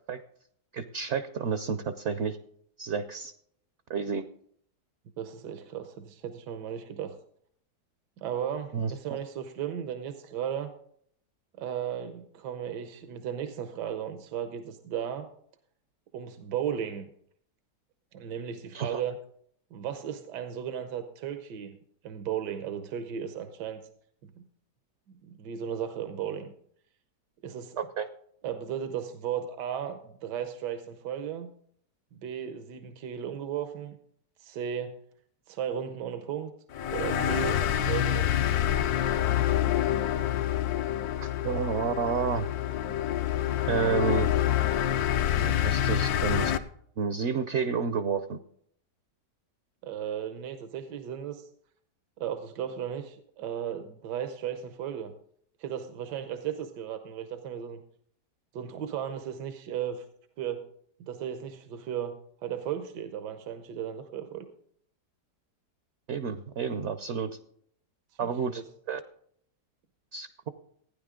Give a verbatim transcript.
gecheckt und es sind tatsächlich sechs. Crazy. Das ist echt krass. Hätte ich, hätte ich mir mal nicht gedacht. Aber Das ist aber nicht so schlimm, denn jetzt gerade äh, komme ich mit der nächsten Frage. Und zwar geht es da ums Bowling. Nämlich die Frage, was ist ein sogenannter Turkey im Bowling? Also Turkey ist anscheinend wie so eine Sache im Bowling. Ist es, Okay. äh, bedeutet das Wort A drei Strikes in Folge, B sieben Kegel umgeworfen, C zwei Runden ohne Punkt oder D Oh. Ähm, richtig, und sieben Kegel umgeworfen. äh, nee, tatsächlich sind es, äh, ob du es glaubst oder nicht, äh, drei Strikes in Folge. Ich hätte das wahrscheinlich als letztes geraten, weil ich dachte mir, so ein, so ein Truthahn ist jetzt nicht äh, für, dass er jetzt nicht so für halt Erfolg steht, aber anscheinend steht er dann doch für Erfolg. Eben, eben, absolut. Das finde Aber ich gut, jetzt. äh, es guck,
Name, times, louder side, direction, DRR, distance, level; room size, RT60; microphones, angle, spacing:
voice 1, 0.7-2.4 2.8-3.3 3.9-4.2 8.7-9.2 18.7-19.0 27.8-28.1 41.2-42.5 43.7-44.3 45.4-46.5 47.0-48.4 66.1-67.4 68.2-69.0 70.1-70.5, right 6 dB, 60° right, 10 dB, 0.7 m, -30 dB
voice 2, 5.2-7.2 8.2-10.7 11.6-15.3 16.1-17.1 18.1-19.2 19.7-21.8 22.0-23.9 24.2-24.5 25.1-26.5 27.4-27.8 28.4-31.5 32.1-34.0 34.4-35.0 35.5-36.5 36.9-38.3 49.8-51.5 52.2-55.1 55.6-57.8 58.5-60.0 60.4-60.6 61.0-62.2 62.4-64.5 68.2-68.6, right 9 dB, 80° right, 9 dB, 1.4 m, -35 dB
sound 1, 36.7-46.6, left 11 dB, 70° left, 1.1 m, -27 dB
15.5 x 9.9 x 3.7 m, 0.65 s
omnidirectional pair, 1.8 m